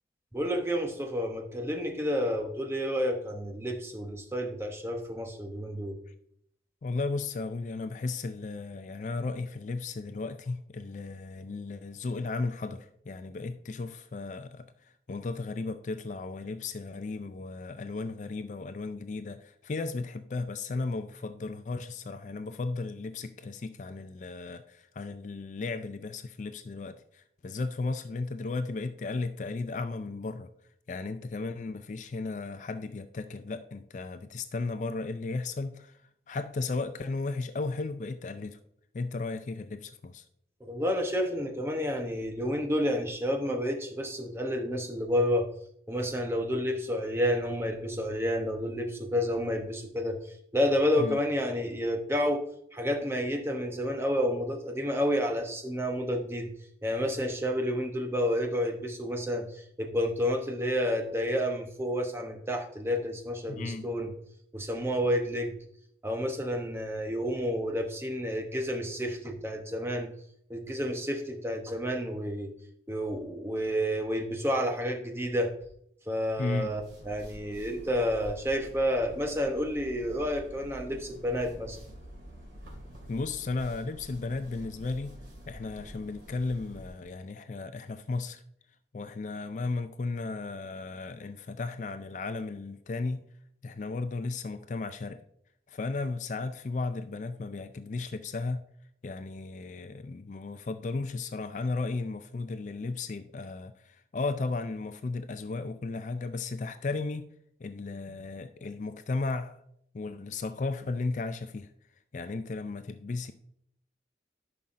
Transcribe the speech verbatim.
بقول لك ايه يا مصطفى، ما تكلمني كده وتقول لي ايه رأيك عن اللبس والستايل بتاع الشباب في مصر اليومين دول؟ والله بص يا ولي، انا بحس ال يعني انا رايي في اللبس دلوقتي ال- ال- الذوق العام انحدر. يعني بقيت تشوف آه، موضات غريبه بتطلع ولبس غريب والوان غريبه والوان جديده. في ناس بتحبها بس انا ما بفضلهاش الصراحه. يعني انا بفضل اللبس الكلاسيكي عن ال- عن اللعب اللي بيحصل في اللبس دلوقتي، بالذات في مصر اللي انت دلوقتي بقيت تقلد تقاليد اعمى من بره. يعني انت كمان مفيش هنا حد بيبتكر، لا انت بتستنى بره ايه اللي يحصل، حتى سواء كان وحش أو حلو بقيت تقلده. أنت رأيك إيه في اللبس في مصر؟ والله انا شايف ان كمان يعني اليومين دول يعني الشباب ما بقتش بس بتقلد الناس اللي بره، ومثلا لو دول لبسوا عريان هم يلبسوا عريان، لو دول لبسوا كذا هم يلبسوا كده. لا ده بدأوا مم. كمان يعني يرجعوا حاجات ميتة من زمان قوي او موضات قديمة قوي على اساس انها موضة جديدة. يعني مثلا الشباب اليومين دول بقوا يرجعوا يلبسوا مثلا البنطلونات اللي هي الضيقة من فوق واسعة من تحت اللي هي كان اسمها مم. شارلستون وسموها وايد ليج، او مثلا يقوموا لابسين الجزم السيفتي بتاعت زمان، الجزم السيفتي بتاعت زمان و... و... ويلبسوها على حاجات جديدة. ف مم. يعني انت شايف بقى، مثلا قول لي رأيك كمان عن لبس البنات مثلا. بص، انا لبس البنات بالنسبه لي، احنا عشان بنتكلم آه، يعني احنا احنا في مصر، واحنا مهما كنا آه، انفتحنا عن العالم التاني، احنا برضه لسه مجتمع شرقي. فانا ساعات في بعض البنات ما بيعجبنيش لبسها، يعني ما بفضلوش الصراحه. انا رايي المفروض ان اللبس يبقى، اه طبعا المفروض الاذواق وكل حاجه، بس تحترمي ال- المجتمع والثقافه اللي انت عايشه فيها. يعني انت لما تلبسي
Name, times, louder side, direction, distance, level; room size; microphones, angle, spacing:
voice 1, 0.3-5.9 40.6-45.5 45.9-52.4 52.7-56.5 56.8-64.1 64.5-65.5 66.0-70.1 70.5-72.5 72.9-75.5 76.1-81.8, equal, 15° right, 0.8 m, -30 dB
voice 2, 6.8-30.5 30.9-38.6 38.9-40.2 51.0-51.2 63.5-63.9 76.4-76.7 83.1-85.2 85.5-88.4 88.9-93.3 93.6-95.2 95.7-98.6 99.0-107.3 107.6-109.6 109.9-111.7 112.1-113.3, left 3 dB, 40° left, 0.3 m, -35 dB
sound 1, 76.6-87.1, equal, 80° right, 2.3 m, -47 dB
11.0 x 5.6 x 2.5 m
head